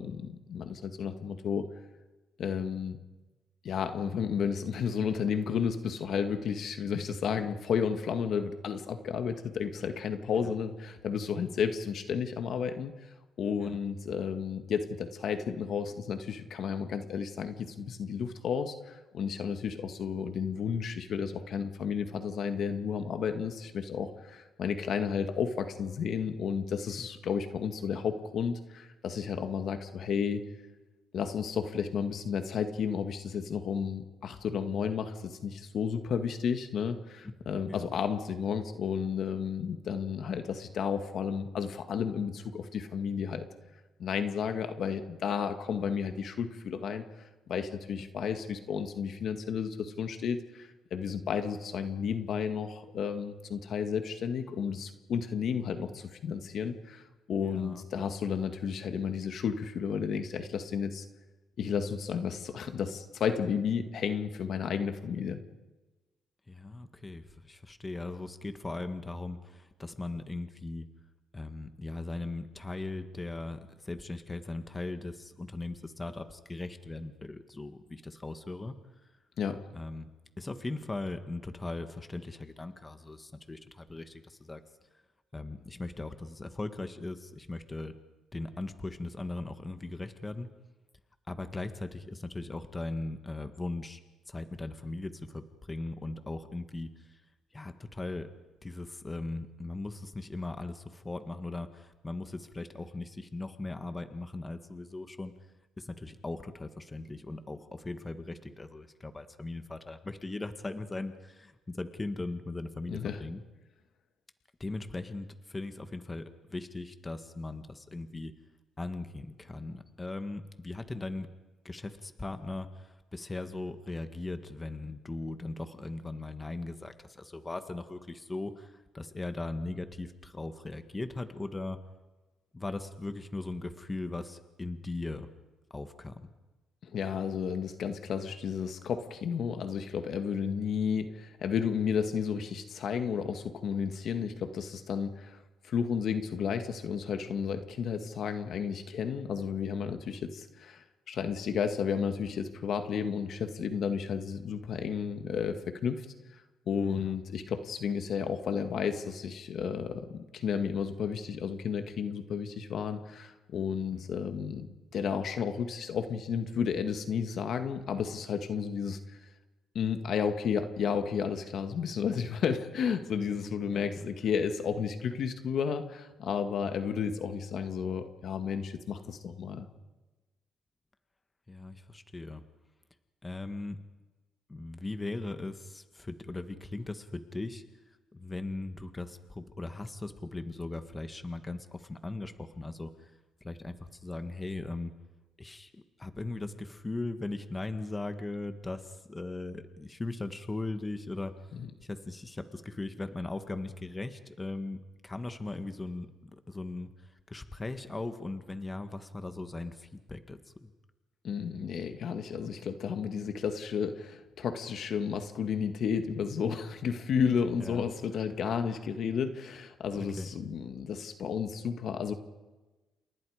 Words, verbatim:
Ähm, man ist halt so nach dem Motto, ähm, ja, am Anfang, wenn es wenn du so 'n Unternehmen gründest, bist du halt wirklich, wie soll ich das sagen, Feuer und Flamme, da wird alles abgearbeitet, da gibt's halt keine Pause, ne? Da bist du halt selbst und ständig am Arbeiten. Ja. Und, ähm, jetzt mit der Zeit hinten raus ist natürlich, kann man ja mal ganz ehrlich sagen, geht so 'n bisschen die Luft raus. Und ich habe natürlich auch so den Wunsch, ich will jetzt auch kein Familienvater sein, der nur am Arbeiten ist. Ich möchte auch meine Kleine halt aufwachsen sehen. Und das ist, glaube ich, bei uns so der Hauptgrund, dass ich halt auch mal sage so: „Hey, lass uns doch vielleicht mal 'n bisschen mehr Zeit geben.“ Ob ich das jetzt noch um acht oder um neun mache, ist jetzt nicht so super wichtig, ne? Ähm, Ja. also abends, nicht morgens. Und, ähm, dann halt, dass ich da auch vor allem also vor allem in Bezug auf die Familie halt nein sage, aber da kommen bei mir halt die Schuldgefühle rein, weil ich natürlich weiß, wie's bei uns um die finanzielle Situation steht. Äh, wir sind beide sozusagen nebenbei noch, ähm, zum Teil selbstständig, um das Unternehmen halt noch zu finanzieren. Und Ja. da hast du dann natürlich halt immer diese Schuldgefühle, weil du denkst: „Ja, ich lasse den jetzt ich lasse sozusagen das das zweite Baby hängen für meine eigene Familie.“ Ja, okay, v ich verstehe. Also, es geht vor allem darum, dass man irgendwie, ähm, ja, seinem Teil der Selbstständigkeit, seinem Teil des Unternehmens, des Start-ups gerecht werden will, so wie ich das raushöre. Ja. Ähm, ist auf jeden Fall 'n total verständlicher Gedanke. Also, ist natürlich total berechtigt, dass du sagst, ähm: „Ich möchte auch, dass es erfolgreich ist. Ich möchte den Ansprüchen des anderen auch irgendwie gerecht werden.“ Aber gleichzeitig ist natürlich auch dein, äh, Wunsch, Zeit mit deiner Familie zu verbringen und auch irgendwie, ja, total dieses, ähm man muss es nicht immer alles sofort machen oder man muss jetzt vielleicht auch nicht sich noch mehr Arbeiten machen als sowieso schon, ist natürlich auch total verständlich und auch auf jeden Fall berechtigt. Also, ich glaube, als Familienvater möchte jeder Zeit mit seinen mit seinem Kind und mit seiner Familie verbringen. Dementsprechend finde ich's auf jeden Fall wichtig, dass man das irgendwie angehen kann. Ähm, wie hat denn dein Geschäftspartner bisher so reagiert, wenn du dann doch irgendwann mal „Nein“ gesagt hast? Also, war es denn auch wirklich so, dass er da negativ drauf reagiert hat oder war das wirklich nur so 'n Gefühl, was in dir aufkam? Ja, also, das ist ganz klassisch dieses Kopfkino. Also, ich glaube, er würde nie er würde mir das nie so richtig zeigen oder auch so kommunizieren. Ich glaube, das ist dann Fluch und Segen zugleich, dass wir uns halt schon seit Kindheitstagen eigentlich kennen. Also, wir haben halt natürlich jetzt streiten sich die Geister, wir haben natürlich jetzt Privatleben und Geschäftsleben dadurch halt s super eng, äh, verknüpft. Ja. Und ich glaube, deswegen ist er ja auch weil er weiß, dass ich äh, Kinder mir immer super wichtig also, Kinderkriegen super wichtig waren und, ähm, der da auch schon auch Rücksicht auf mich nimmt, würde er das nie sagen. Aber es ist halt schon so dieses: „Hm, ah ja, okay, ja, okay, alles klar.“ So 'n bisschen, was ich meine. So dieses, wo du merkst, okay, er ist auch nicht glücklich drüber, aber er würde jetzt auch nicht sagen so: „Ja, Mensch, jetzt mach das doch mal.“ Ja, ich verstehe. Ähm, wie wäre es für d oder wie klingt das für dich, wenn du das Prob oder hast du das Problem sogar vielleicht schon mal ganz offen angesprochen? Also, vielleicht einfach zu sagen: „Hey, ähm, ich habe irgendwie das Gefühl, wenn ich „Nein“ sage, dass, äh ich fühle mich dann schuldig“ oder Mhm. ich weiß nicht, „ich habe das Gefühl, ich werde meinen Aufgaben nicht gerecht.“ Ähm, kam da schon mal irgendwie so 'n so 'n Gespräch auf und wenn ja, was war da so sein Feedback dazu? Hm, ne, gar nicht. Also, ich glaube, da haben wir diese klassische toxische Maskulinität über so Gefühle und so Ja. was wird halt gar nicht geredet. Also, Okay. das hm, das ist bei uns super. Also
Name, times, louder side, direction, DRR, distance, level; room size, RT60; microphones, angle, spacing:
voice 1, 0.0-1.7 2.4-3.0 3.6-13.1 13.4-30.5 31.1-43.5 44.0-47.0 47.5-61.1 61.6-65.4 79.4-79.7 112.9-113.2 136.8-145.4 145.6-156.1 156.3-164.7 164.9-169.2 169.7-179.7 201.5-201.7 211.2-222.1, left 7 dB, 65° left, 8 dB, 1.9 m, -32 dB
voice 2, 57.4-57.8 66.5-70.9 71.3-78.7 79.7-84.6 85.3-88.0 88.3-90.5 91.3-94.0 94.3-97.2 97.5-98.3 98.6-105.3 105.8-113.4 114.6-118.3 118.8-121.3 121.6-131.8 132.5-135.3 135.7-136.3 156.8-157.2 163.9-164.0 173.1-173.8 181.5-182.4 183.2-183.8 184.5-187.6 188.1-193.1 193.4-194.9 195.4-201.3 201.8-206.1 206.5-206.9 207.3-210.7 217.6-217.8 219.9-220.3, left 2 dB, 20° left, 8 dB, 1.8 m, -39 dB
30.0 x 27.5 x 5.1 m, 1.1 s
cardioid pair, 90°, 0 cm